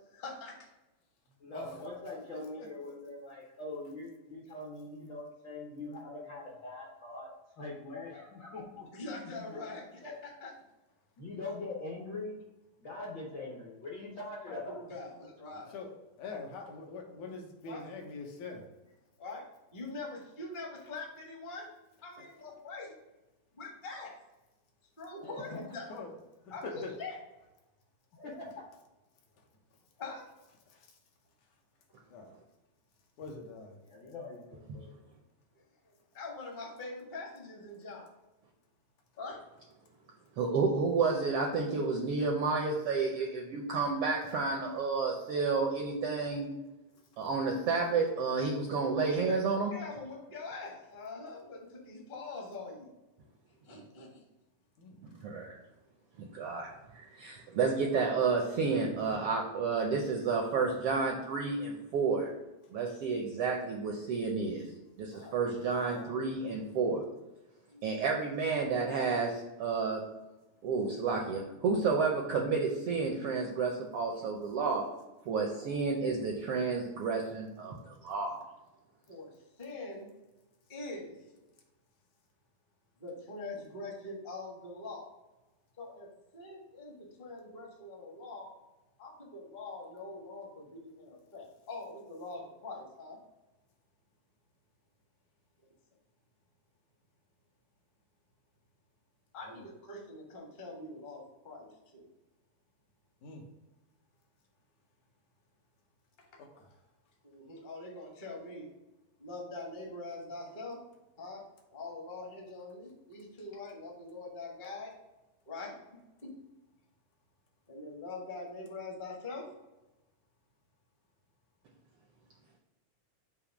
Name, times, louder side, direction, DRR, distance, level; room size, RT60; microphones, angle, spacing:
voice 1, 0.1-0.7 8.9-10.1 10.4-10.5 14.5-15.8 17.7-17.9 19.2-19.4 19.7-21.7 22.0-22.9 23.6-24.1 25.0-25.9 26.5-27.2 30.0-30.2 35.8-38.1 39.2-39.4 49.2-49.4 49.7-52.9 53.6-54.2 65.1-65.4 67.7-68.0 79.1-80.1 80.7-81.4 83.0-85.1 85.8-86.1 86.3-88.5 89.0-93.2 99.3-102.0 106.2-106.3 107.2-108.7 109.2-110.8 111.2-111.4 111.7-114.9 115.5-115.7 116.2-116.3 117.7-119.5, left 3 dB, 35° left, -2 dB, 0.7 m, -43 dB
voice 2, 1.4-10.1 11.2-12.3 12.8-14.9 25.2-25.6 28.1-28.5 33.8-34.9, left 2 dB, 60° left, -3 dB, 1.2 m, -43 dB
voice 3, 2.3-2.7 15.5-15.9 16.2-18.6 22.2-22.3 25.9-26.1 26.4-26.9 30.7-30.9 32.1-32.3 33.2-33.8 54.8-55.0 65.6-66.6 99.4-99.6 103.2-103.4 106.4-106.7, left 3 dB, 80° left, 1 dB, 2.5 m, -44 dB
voice 4, 40.4-46.5 47.2-49.7 55.0-55.6 56.2-62.3 62.7-64.7 65.0-67.0 67.8-70.0 70.6-74.9 75.3-77.7 78.0-78.4, right 4 dB, 75° right, 0 dB, 1.3 m, -31 dB
6.8 x 2.8 x 4.9 m, 1.0 s
omnidirectional pair, 3.4 m